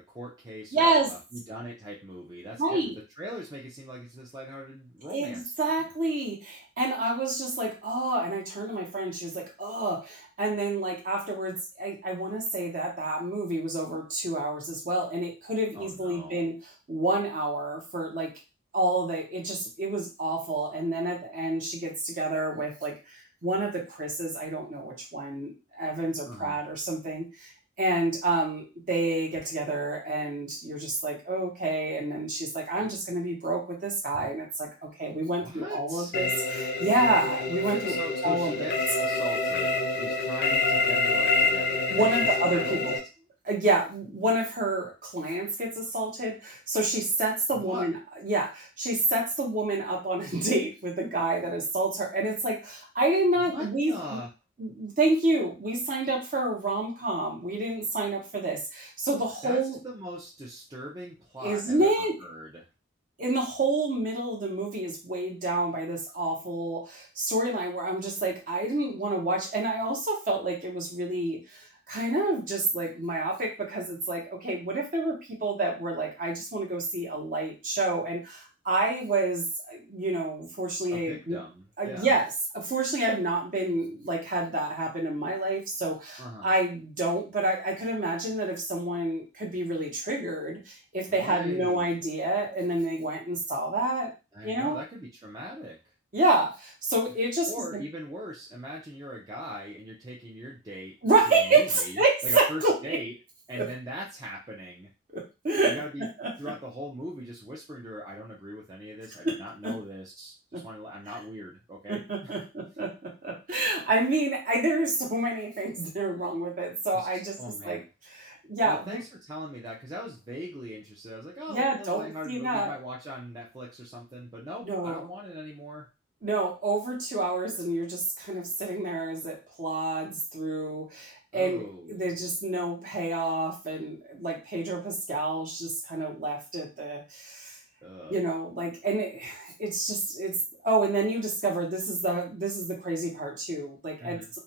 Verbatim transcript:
a court case or a Yes. whodunit type movie. That's what Right. the trailers make it seem like it's this lighthearted romance. Exactly, and I was just like, "Oh," and I turned to my friend, she was like, "Ugh," and then, like, afterwards, I I wanna say that that movie was over two hours as well, and it could have Oh, easily no. been one hour for, like, all of it it just it was awful, and then at the end, she gets together with, like, one of the Chris's, I don't know which one, Evans or Mhm. Pratt or something, and, um, they get together, and you're just like, "Okay," and then she's like, "I'm just gonna be broke with this guy," and it's like, "Okay, we went through all What? of this" Yeah, we went So through so so all she of gets this. assaulted, she's trying to get her life together, and One then of the other people somebody's uh, yeah, one of her clients gets assaulted, so she sets the What? woman Yeah, she sets the woman up on a date with the guy that assaults her, and it's like, I did not What we the Thank you, we signed up for a rom-com, we didn't sign up for this. So the That's whole the most disturbing plot Isn't I've ever it? heard. And the whole middle of the movie is weighed down by this awful storyline where I'm just like, I didn't wanna watch and I also felt like it was really kind of just, like, myopic because it's like, okay, what if there were people that were like, "I just wanna go see a light show," and I was, uh, you know, A fortunately n victim, uh, yeah. yes, unfortunately, I've not been like, had that happen in my life, so Uh-huh. I don't but I I could imagine that if someone could be really triggered if they had no Right. idea and then they went and saw that, I you know, know? that could be traumatic. Yeah, so it just was Or like even worse, imagine you're a guy and you're taking your date to a Right! movie, like a first Exactly. date, and then that's happening. You're gonna be throughout the whole movie just whispering to her, "I don't agree with any of this, I did not know this, just wanna let I'm not weird, okay?" I mean, I there are so many things that are wrong with it, so I Just just oh, was man. like Well, yeah, thanks w for telling me that 'cause I was vaguely interested, I was like, "Oh, like Yeah, a little don't lighthearted see movie, I might that. watch on Netflix or something," but nope, I don't No. want it anymore. No, over two hours and you're just kind of sitting there as it plods through, and Oh. there's just no payoff, and, like, Pedro Pascal's just kind of left at the you Ugh. know, like and it it's just it's oh, and then you discover this is the this is the crazy part too, like, Mhm. it's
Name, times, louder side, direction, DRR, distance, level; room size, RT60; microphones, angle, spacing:
voice 1, 0.0-5.9 15.7-16.4 26.3-26.6 34.1-34.3 35.4-36.1 37.7-42.9 47.6-47.9 53.4-54.3 59.4-62.7 80.9-82.1 86.2-86.5 91.1-92.0 94.3-95.8 97.5-101.0 101.3-103.1 103.5-104.9 105.7-106.1 106.4-112.4 116.9-117.8 118.6-125.9 131.3-132.2 137.8-138.2 144.0-144.3, equal, 20° right, -4 dB, 0.4 m, -40 dB
voice 2, 0.7-1.1 2.6-2.9 5.1-16.6 16.9-18.3 18.7-27.5 27.8-38.0 38.2-38.7 41.9-42.9 43.4-47.9 48.2-54.2 54.6-59.8 61.4-62.1 63.2-71.6 71.9-81.4 81.8-82.3 82.5-94.1 94.4-94.8 96.1-97.8 101.0-103.0 103.6-103.7 105.1-105.8 106.2-106.3 109.2-109.3 110.5-110.6 111.9-117.8 118.2-119.0 121.5-122.7 124.6-125.1 126.2-137.6 138.1-140.3 140.6-144.4, right 2 dB, 45° right, 0 dB, 0.8 m, -29 dB
sound 1, 36.1-43.0, left 3 dB, 55° left, 0.4 m, -27 dB
2.4 x 2.1 x 2.8 m, 0.28 s
head